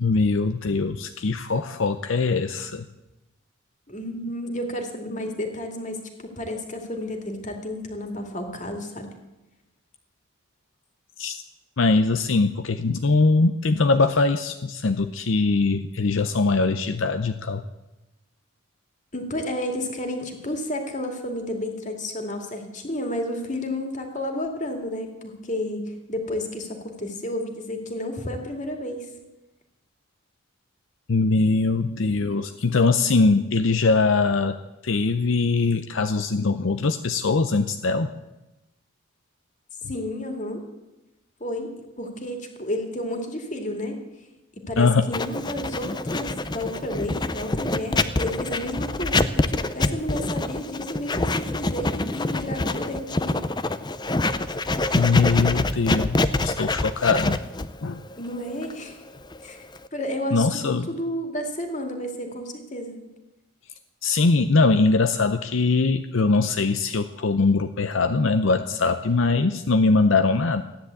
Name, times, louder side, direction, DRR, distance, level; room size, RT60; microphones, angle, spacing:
voice 1, 0.0-2.8 11.2-11.4 11.8-17.6 31.1-34.6 34.8-38.1 44.8-45.1 54.9-57.4 57.8-58.0 60.3-60.9 64.0-70.6, left 3 dB, 70° left, 8 dB, 0.6 m, -22 dB
voice 2, 3.9-9.2 19.1-29.1 39.9-40.6 41.4-41.7 42.0-44.0 44.6-53.4 58.2-59.0 59.4-59.6 59.9-63.0, left 1 dB, 35° left, 3 dB, 2.4 m, -31 dB
Writing, 45.1-59.9, left 2 dB, 20° left, 0.5 m, -26 dB
14.5 x 10.5 x 8.3 m, 1.0 s
head